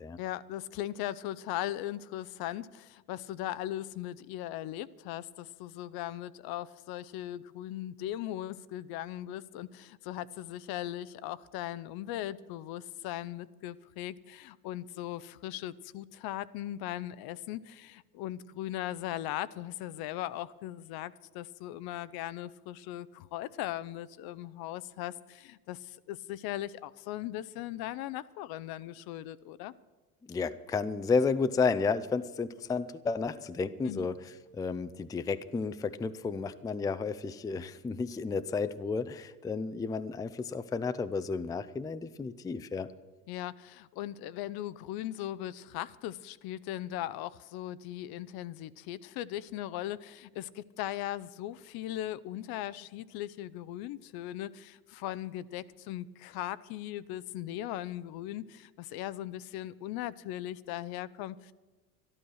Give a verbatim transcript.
Ja. Ja, das klingt ja total interessant, was du da alles mit ihr erlebt hast, dass du sogar mit auf solche grünen Demos gegangen bist und so hat sie sicherlich auch dein Umweltbewusstsein mitgeprägt und so frische Zutaten beim Essen und grüner Salat. Du hast ja selber auch gesagt, dass du immer gerne frische Kräuter mit im Haus hast. Das ist sicherlich auch so 'n bisschen deiner Nachbarin dann geschuldet, oder? Ja, kann sehr, sehr gut sein. Ja, ich fand es interessant, drüber nachzudenken. So, Mhm. ähm, die direkten Verknüpfungen macht man ja häufig, äh, nicht in der Zeit, wo dann jemand 'n Einfluss auf einen hat, aber so im Nachhinein definitiv, ja. Ja, und, äh, wenn du Grün so betrachtest, spielt denn da auch so die Intensität für dich 'ne Rolle? Es gibt da ja so viele unterschiedliche Grüntöne, von gedecktem Khaki bis Neongrün, was eher so 'n bisschen unnatürlich daherkommt.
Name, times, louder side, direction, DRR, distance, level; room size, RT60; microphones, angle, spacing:
voice 1, 0.2-29.7 33.9-34.1 43.3-61.5, left 13 dB, 50° left, 18 dB, 0.6 m, -39 dB
voice 2, 30.2-34.2 34.5-42.9, left 4 dB, 10° left, 12 dB, 0.4 m, -32 dB
12.5 x 12.0 x 6.3 m, 1.2 s
hypercardioid pair, 80°, 46 cm